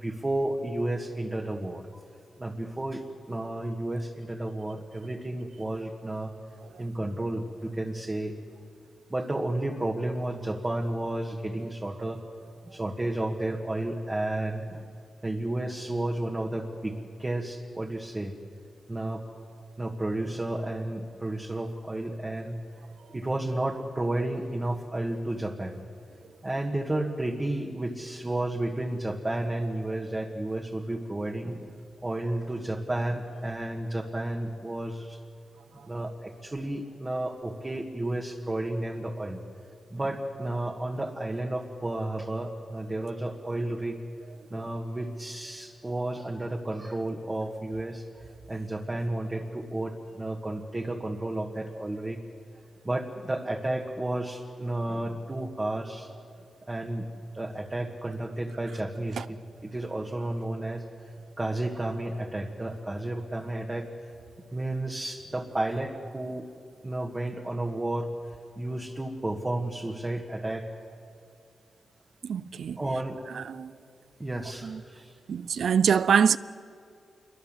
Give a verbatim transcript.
before U S entered the war. Now, before uh, U S entered the war, everything was uh, in control, you can say. But the only problem was Japan was getting shorter shortage of their oil, and the U S was one of the biggest, what do you say, now, now producer and producer of oil, and it was not providing enough oil to Japan. And there was a treaty which was between Japan and U S that U S would be providing oil to Japan, and Japan was uh, actually uh, okay, U S providing them the oil. But uh, on the island of Pearl Harbor, uh, there was a oil rig uh, which was under the control of U S, and Japan wanted to own, uh, con- take a control of that oil rig. But the attack was uh, too harsh, and the attack conducted by Japanese, it, it is also known as Kazekame attack. The Kazekame attack means the pilot who you know, went on a war used to perform suicide attack Okay. on, yes. Ja- Japan's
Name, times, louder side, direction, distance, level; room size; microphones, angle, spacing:
voice 1, 0.0-2.0 2.4-3.0 3.3-6.3 6.8-8.3 9.1-12.2 12.7-14.8 15.2-16.9 17.2-18.3 18.9-19.2 19.8-22.6 23.1-25.8 26.4-31.7 32.0-35.2 35.9-39.4 39.9-44.0 44.5-48.0 48.5-52.2 52.9-56.1 56.7-57.1 57.4-59.4 59.6-60.8 61.4-63.9 64.5-66.5 66.8-68.1 68.6-70.7 72.8-73.2 74.2-74.7, right 1 dB, 20° right, 1.8 m, -32 dB
voice 2, 72.2-72.8 73.3-73.7 74.6-74.8 75.3-76.4, right 7 dB, 75° right, 0.5 m, -24 dB
27.5 x 23.0 x 7.5 m
wide cardioid pair, 100°, 0 cm